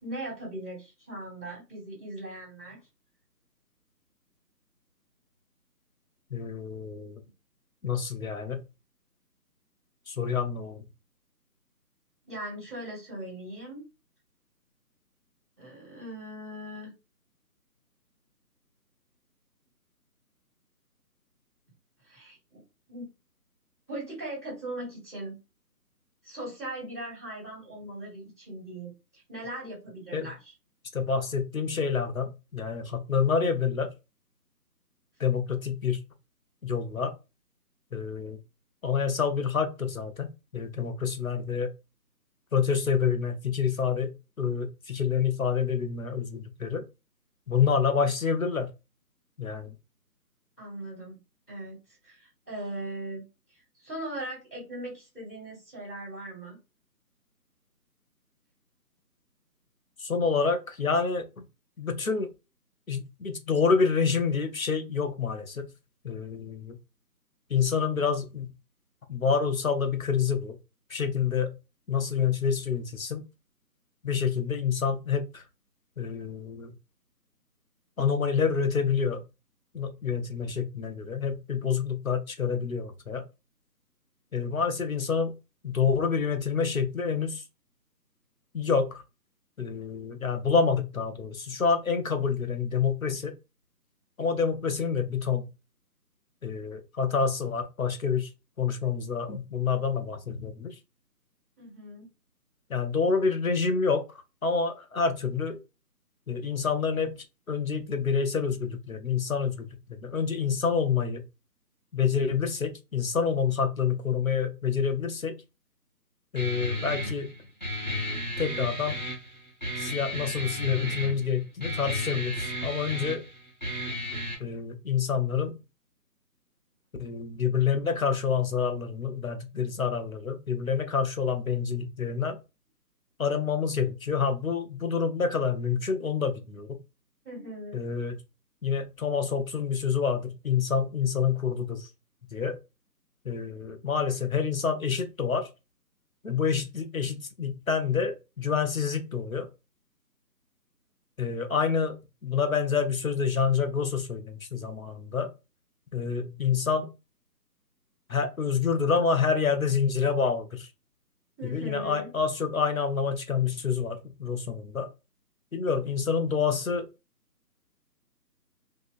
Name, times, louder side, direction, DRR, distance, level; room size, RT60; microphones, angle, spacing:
voice 1, 0.0-2.8 12.2-13.8 15.6-16.9 22.0-22.6 22.9-23.1 23.9-25.4 26.2-30.5 50.6-51.2 51.5-56.6 101.6-102.1 137.2-137.8 161.4-162.1, right 1 dB, 5° left, -24 dB, 1.8 m, -39 dB
voice 2, 6.3-7.2 7.8-8.6 10.1-10.9 30.1-30.3 30.9-33.9 35.2-36.0 36.6-37.1 37.9-38.4 38.8-41.7 42.5-46.8 47.5-48.7 49.4-49.8 60.0-61.3 61.8-62.3 62.9-65.7 66.0-66.8 67.5-68.5 69.1-70.6 70.9-71.5 71.9-73.2 74.0-75.4 76.0-76.7 78.0-79.2 79.7-83.2 84.3-85.3 85.6-87.4 88.5-89.0 89.6-93.3 94.2-95.5 96.4-98.3 98.6-100.7 102.7-104.1 104.4-105.6 106.3-107.1 107.5-111.2 111.9-115.4 116.3-117.3 118.4-119.0 119.8-123.2 124.4-125.5 127.0-132.4 133.2-136.8 137.7-138.1 138.6-141.9 142.3-142.6 143.2-145.5 146.2-149.5 151.2-155.3 155.9-156.9 158.1-160.7 161.5-164.9 165.5-166.9, left 6 dB, 55° left, 7 dB, 0.6 m, -27 dB
Guitar, 116.3-124.3, left 1 dB, 25° left, 1.0 m, -33 dB
2.9 x 2.8 x 2.4 m, 0.27 s
figure-of-eight pair, 180°, 49 cm